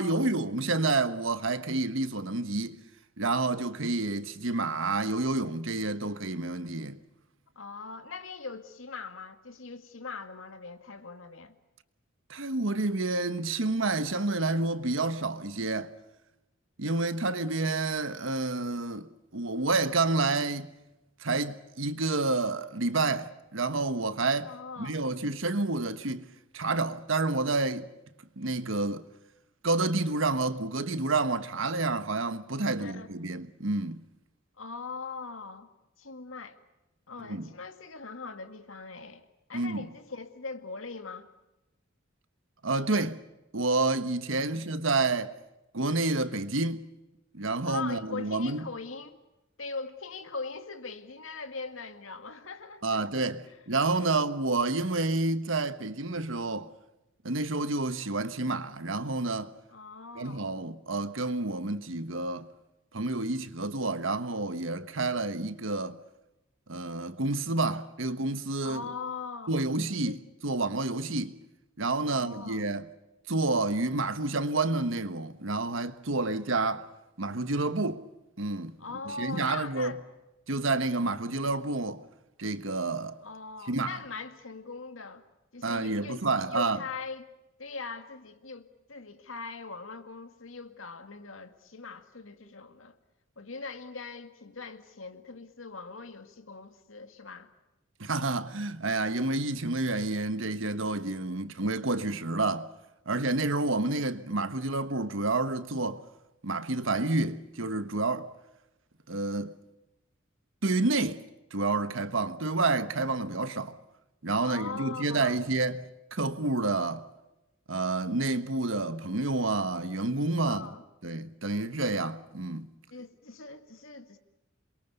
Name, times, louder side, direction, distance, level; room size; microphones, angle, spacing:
voice 1, 0.0-2.8 3.2-7.0 12.3-15.9 16.8-19.1 19.3-20.7 21.2-24.5 24.8-26.3 26.5-27.9 28.4-29.0 29.6-34.0 37.2-37.5 39.5-39.9 42.6-43.2 43.5-45.3 45.7-46.9 47.3-48.7 52.8-56.7 57.2-59.5 60.2-62.5 62.9-66.0 66.7-68.9 69.5-71.3 71.8-72.9 73.3-76.9 77.2-78.0 78.4-78.7 79.2-79.9 80.5-82.0 82.4-83.2 83.7-84.0 85.6-86.8 98.0-102.7 103.1-106.0 106.4-108.3 109.1-109.5 110.6-111.2 111.5-113.8 114.2-117.1 117.7-120.7 121.0-122.7, right 3 dB, 75° right, 1.4 m, -29 dB
voice 2, 7.6-11.5 24.5-25.0 32.8-33.1 34.6-35.7 36.0-36.6 37.1-41.3 44.6-44.7 47.6-49.2 49.6-53.0 53.5-53.6 54.0-54.1 59.7-60.5 68.6-69.6 70.1-70.2 72.1-72.6 78.8-80.0 83.2-85.2 85.5-87.3 87.6-93.0 93.4-97.5 114.4-115.4 120.4-120.8 122.9-124.2, left 4 dB, 85° left, 2.1 m, -41 dB
27.5 x 23.0 x 6.9 m
head